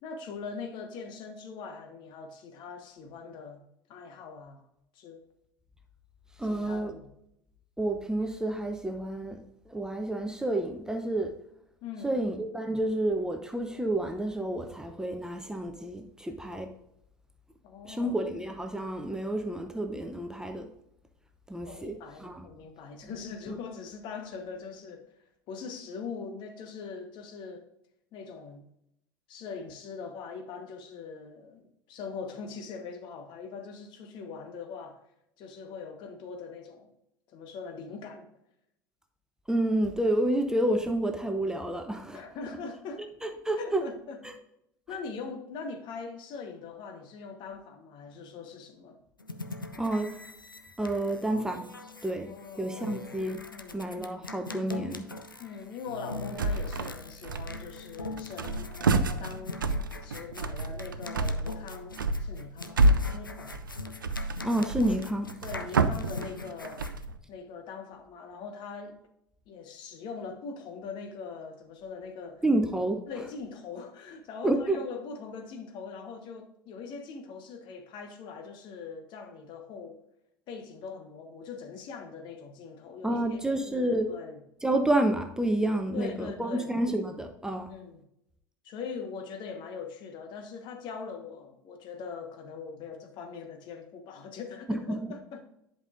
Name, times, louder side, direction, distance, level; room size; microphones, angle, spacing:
voice 1, 0.0-3.6 3.9-4.6 4.9-5.2 6.5-7.1 11.8-12.2 17.6-18.1 21.7-25.1 25.5-27.7 28.1-28.6 29.3-35.0 35.4-36.9 37.3-38.3 42.1-43.1 43.6-44.2 44.9-49.0 52.3-53.0 53.5-53.9 55.4-59.6 60.0-63.6 65.4-66.8 67.3-69.0 69.5-72.4 73.1-80.0 80.5-84.4 85.9-86.8 87.7-88.0 88.6-95.5, left 5 dB, 45° left, 1.2 m, -42 dB
voice 2, 6.4-6.9 7.8-9.4 9.7-11.3 12.0-16.7 17.8-20.7 21.5-22.5 39.5-42.2 43.2-43.8 49.8-50.1 50.8-51.6 52.0-52.3 52.6-53.4 53.7-55.0 64.4-65.3 72.4-73.0 74.4-74.8 83.0-84.1 84.6-87.7, right 1 dB, 5° right, 0.8 m, -29 dB
vinyl transients going through kaivo, 49.2-67.0, left 3 dB, 85° left, 0.6 m, -42 dB
sound 1, 56.4-57.0 57.2-57.8 58.2-67.2, right 2 dB, 75° right, 0.5 m, -28 dB
10.5 x 5.3 x 2.5 m
figure-of-eight pair, 70°, 11 cm